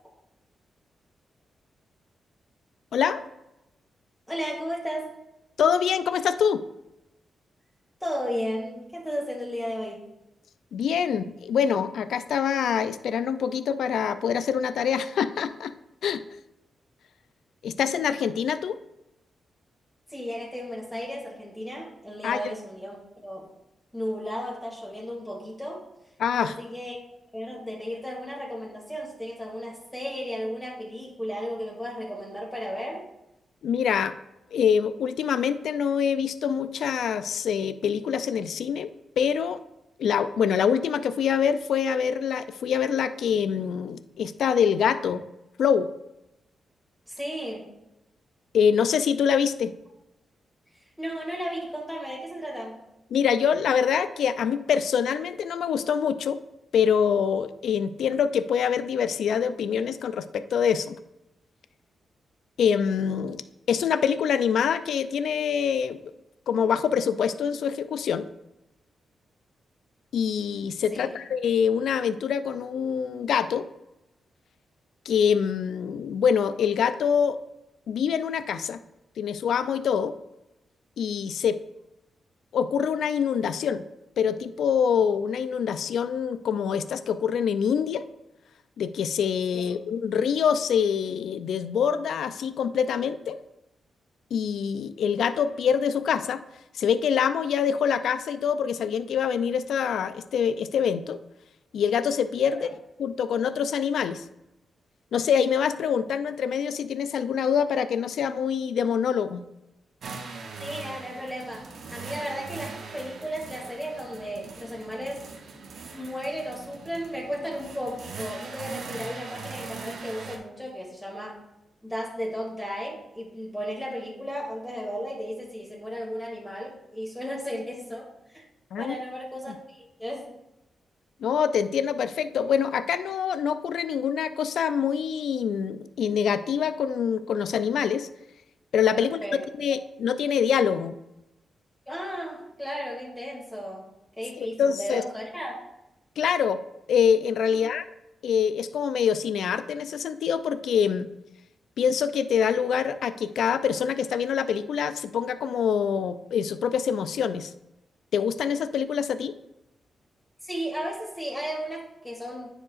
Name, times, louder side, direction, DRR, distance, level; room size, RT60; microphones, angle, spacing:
voice 1, 2.9-3.2 5.6-6.6 10.7-15.7 16.0-16.2 17.6-18.8 22.2-22.5 26.2-26.6 33.6-34.1 34.5-38.9 39.2-39.6 40.0-45.2 45.6-45.9 48.5-49.7 53.1-56.4 56.7-61.0 62.6-63.4 63.7-66.0 66.5-68.3 70.1-73.7 75.1-77.4 77.9-78.8 79.2-80.2 81.0-81.6 82.5-83.8 84.2-88.0 88.8-93.4 94.3-96.4 96.7-101.2 101.7-102.7 103.0-104.2 105.1-109.4 128.7-129.0 129.5-129.6 131.2-138.1 138.7-139.2 139.5-141.0 144.4-145.0 146.2-146.6 146.9-147.8 148.2-151.1 151.8-157.5 158.1-159.4, left 7 dB, 75° left, 13 dB, 0.3 m, -25 dB
voice 2, 4.3-5.1 8.0-10.0 20.1-23.0 23.2-23.5 23.9-25.8 26.4-27.0 27.3-33.1 47.1-47.7 51.0-52.8 70.9-71.2 89.5-89.6 102.4-102.7 110.6-115.3 115.9-121.4 121.8-128.4 128.8-130.3 138.9-139.4 141.9-143.9 144.2-145.6 147.5-147.6 160.4-162.5, equal, 10° left, -4 dB, 2.4 m, -34 dB
sound 1, 110.0-120.4, right 4 dB, 70° right, 0.9 m, -41 dB
9.5 x 5.0 x 2.5 m, 0.90 s
supercardioid pair, 45°, 0 cm